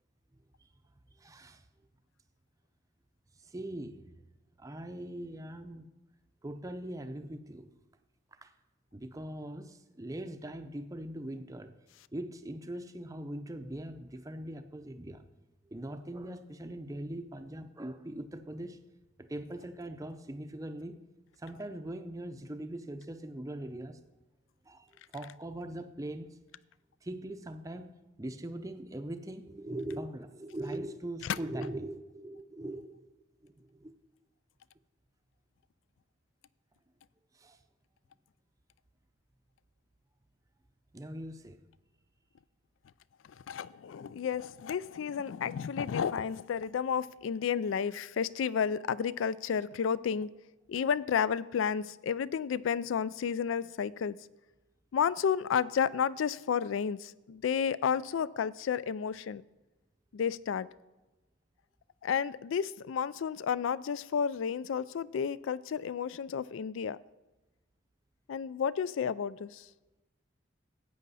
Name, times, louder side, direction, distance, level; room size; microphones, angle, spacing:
voice 1, 1.2-1.6 3.4-4.2 4.6-5.9 6.4-7.7 8.4-8.5 8.9-11.7 12.1-15.3 15.7-18.8 19.2-21.0 21.4-24.0 24.7-26.4 27.0-33.1 33.4-33.9 37.3-37.6 40.9-41.6, right 1 dB, 15° right, 0.5 m, -41 dB
voice 2, 43.5-50.3 50.7-54.2 54.9-59.4 60.1-60.7 62.0-67.0 68.3-69.7, left 7 dB, 80° left, 0.3 m, -31 dB
13.5 x 8.5 x 4.1 m
head